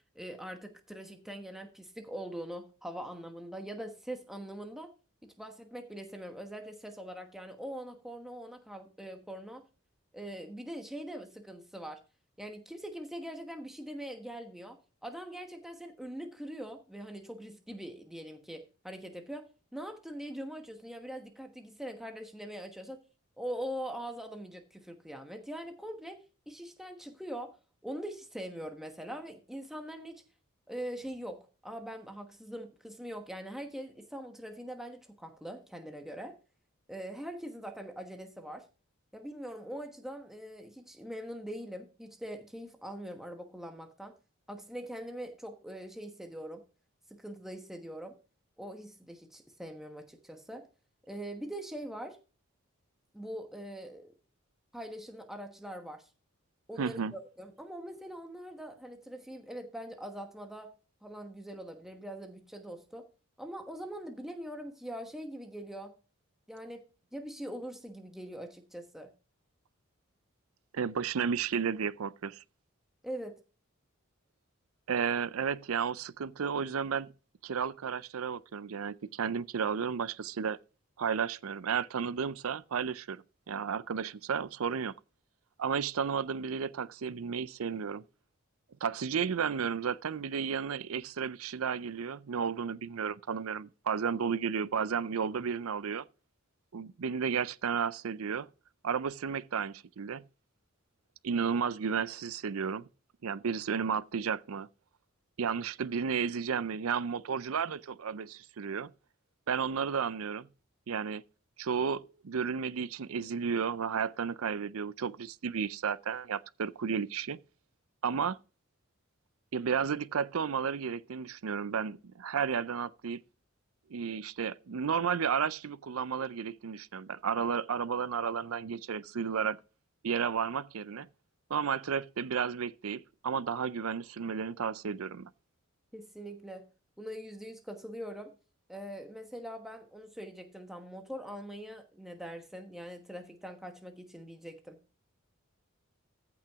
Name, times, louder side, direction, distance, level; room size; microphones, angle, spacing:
voice 1, 0.1-4.9 5.2-9.6 10.1-12.0 12.4-23.0 23.4-27.6 27.8-30.2 30.7-36.4 36.9-38.7 39.1-44.1 44.5-46.6 47.1-48.2 48.6-50.7 51.1-52.2 53.1-54.1 54.7-56.1 56.7-60.7 61.0-63.1 63.4-65.9 66.5-66.9 67.1-69.1 73.0-73.4 135.9-136.7 137.0-138.3 138.7-144.8, equal, ahead, 1.1 m, -42 dB
voice 2, 56.8-57.1 70.7-72.4 74.9-77.1 77.4-80.6 81.0-85.0 85.6-88.0 88.8-96.1 96.7-98.5 98.8-100.2 101.2-102.9 103.2-104.7 105.4-108.9 109.5-110.5 110.9-111.2 111.6-117.4 118.0-118.4 119.5-123.2 123.9-129.6 130.0-131.1 131.5-135.3, right 6 dB, 80° right, 0.5 m, -33 dB
14.5 x 5.9 x 3.6 m
head